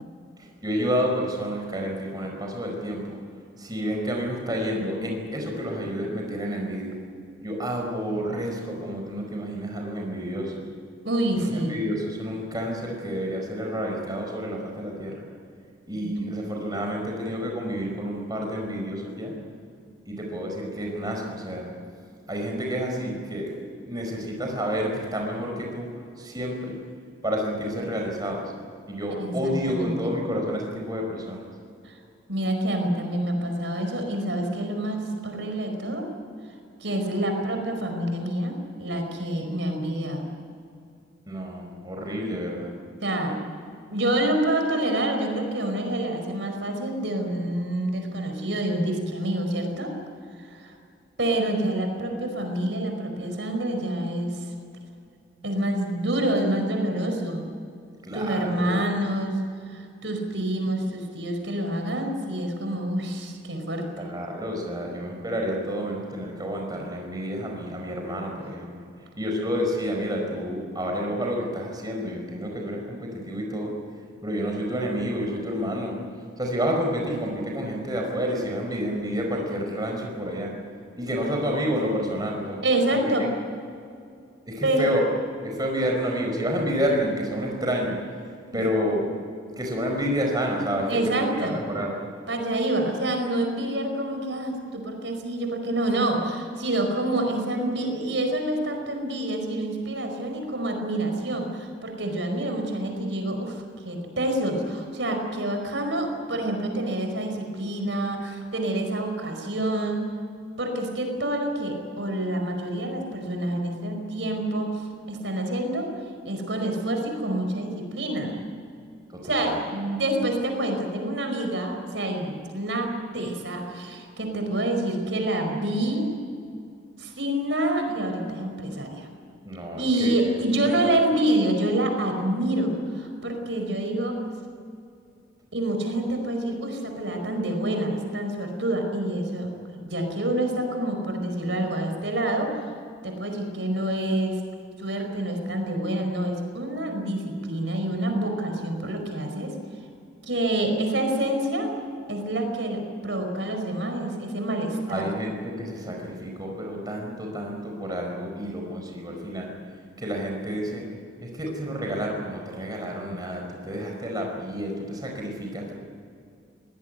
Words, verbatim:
Yo he llevado a personas, Karen, que con el paso del tiempo, si ven que a mí me está yendo en eso que los ayude, me tienen envidia. Yo aborrezco, como tú no te imaginas, a los envidiosos. Uy, sí. Los envidiosos son un cáncer que debería ser erradicado sobre la faz de la tierra. Y desafortunadamente he tenido que convivir con un par de envidiosos ya. Y te puedo decir que es un asco. O sea, hay gente que es así, que necesita saber que está mejor que tú siempre para sentirse realizados. Y yo odio con todo mi corazón a ese tipo de personas. Mira que a mí también me ha pasado eso. Y ¿sabes qué es lo más horrible de todo? Que es la propia familia mía la que me ha envidiado. No, horrible, ¿verdad? O sea, yo lo puedo tolerar. Yo creo que a uno se le hace más fácil de un desconocido, de un disque amigo, ¿cierto? Pero ya la propia familia, la propia sangre ya es, es más duro, es más doloroso. Claro. Tus hermanos, tus primos, tus tíos que lo hagan, sí es como, uy, qué fuerte. Claro, o sea, yo me esperaría todo menos tener que aguantar la envidia a mi, a mi hermano, por ejemplo. Y yo solo decía, mira, tú, abre el ojo a lo que estás haciendo, yo entiendo que tú eres competitivo y todo, pero yo no soy tu enemigo, yo soy tu hermano. O sea, si vas a competir, compite con gente de afuera, y si vas a envidia, envidia cualquier rancho por allá. Y que no sea tu amigo en lo personal, ¿no? Exacto. Es que es feo, es feo envidiar a un amigo. Si vas a envidiar a que sea un extraño, pero que sea una envidia sana, ¿sabes? Exacto. Para allá iba. O sea, no envidiar como que, ah, tú por qué sí, yo por qué no, no. Sino como esa envidia. Y eso no es tanto envidia, sino inspiración y como admiración. Porque yo admiro a mucha gente y digo, uff, qué tesos. O sea, qué bacano, por ejemplo, tener esa disciplina, tener esa vocación. Porque es que todo lo que, o la mayoría de las personas en este tiempo están haciendo es con esfuerzo y con mucha disciplina. O sea, después te cuento, tengo una amiga, o sea, una tesa, que te puedo decir que la vi sin nada y ahorita es empresaria. No, y okay. Yo no la envidio, yo la admiro, porque yo digo, y mucha gente puede decir, uy, esta pelada tan de buena, tan suertuda, y eso, ya que uno está como, por decirlo algo, a este lado, te puedo decir que no es suerte, no es tan de buena, no, es una disciplina y una vocación por lo que haces, que esa esencia es la que provoca a los demás, ese malestar. Hay gente que se sacrificó, pero tanto, tanto por algo y lo consiguió al final, que la gente dice, es que se lo regalaron, no te regalaron nada, tú te dejaste la piel, tú te sacrificaste.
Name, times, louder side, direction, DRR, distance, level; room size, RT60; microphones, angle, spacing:
voice 1, 0.4-3.2 3.6-7.0 7.4-10.7 11.3-15.2 15.9-19.4 20.1-21.9 22.3-26.8 27.2-28.5 28.9-31.5 41.3-42.8 58.0-58.9 63.9-68.9 69.2-74.0 74.2-80.6 81.0-82.6 82.9-83.0 84.5-85.1 85.4-88.2 88.5-89.1 89.6-92.0 119.1-119.6 129.4-131.0 154.9-159.6 160.0-160.9 161.2-165.7, equal, 20° right, 1 dB, 4.9 m, -29 dB
voice 2, 11.0-11.7 15.9-16.1 29.2-30.1 31.8-32.0 32.3-36.0 36.8-40.3 43.0-43.3 43.9-49.9 50.4-50.7 51.2-54.5 55.4-57.5 58.1-59.4 59.7-64.1 82.6-83.2 84.6-84.9 90.9-91.6 92.3-103.6 103.8-110.0 110.6-115.9 116.2-118.3 119.2-126.1 127.0-129.1 129.8-134.1 135.5-142.7 143.0-144.4 144.8-149.5 150.2-151.7 152.1-155.1, right 1 dB, 80° right, 4 dB, 4.9 m, -27 dB
23.5 x 18.0 x 9.5 m, 2.4 s
head